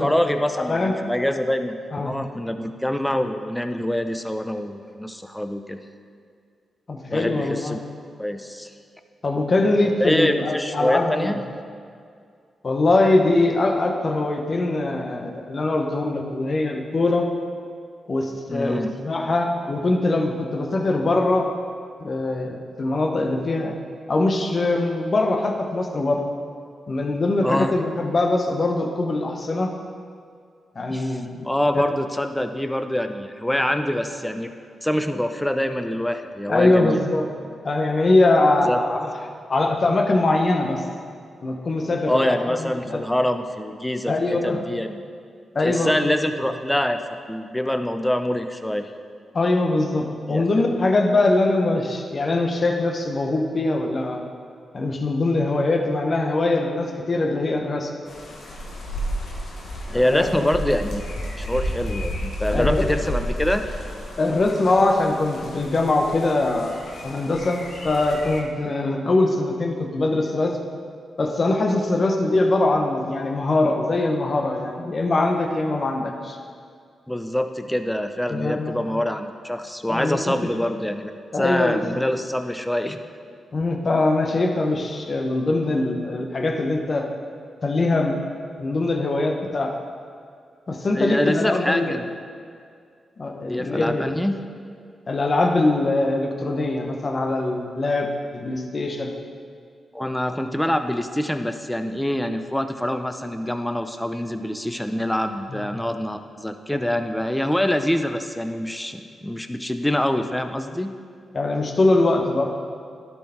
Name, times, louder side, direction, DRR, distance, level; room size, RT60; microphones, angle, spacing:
voice 1, 0.0-5.8 7.1-7.8 8.2-8.7 10.0-11.4 18.5-18.9 27.4-27.7 30.9-34.5 34.8-37.1 38.6-38.8 42.1-45.0 45.6-47.0 47.3-48.9 50.3-50.7 59.9-61.0 61.4-63.7 77.1-81.1 81.4-83.0 90.9-92.1 93.5-94.4 99.9-110.9, left 1 dB, 5° left, 7 dB, 0.6 m, -25 dB
voice 2, 6.9-7.8 9.2-11.3 12.6-17.2 18.1-21.5 22.0-23.8 24.1-26.2 26.9-29.7 30.7-31.5 31.7-31.8 36.5-37.2 37.6-39.1 39.5-40.8 41.4-43.0 44.1-44.6 45.5-46.1 49.3-54.2 54.7-57.9 60.1-60.5 62.5-62.9 64.2-70.6 71.2-76.4 78.3-78.7 79.9-80.3 81.3-82.0 83.5-87.1 87.6-88.2 88.6-89.7 90.7-91.9 93.2-94.1 95.1-99.1 105.5-105.6 111.3-112.5, left 2 dB, 50° left, 2 dB, 1.0 m, -22 dB
sound 1, 58.1-68.4, equal, 65° left, 1.2 m, -31 dB
11.5 x 4.6 x 4.4 m, 2.2 s
supercardioid pair, 55°, 0 cm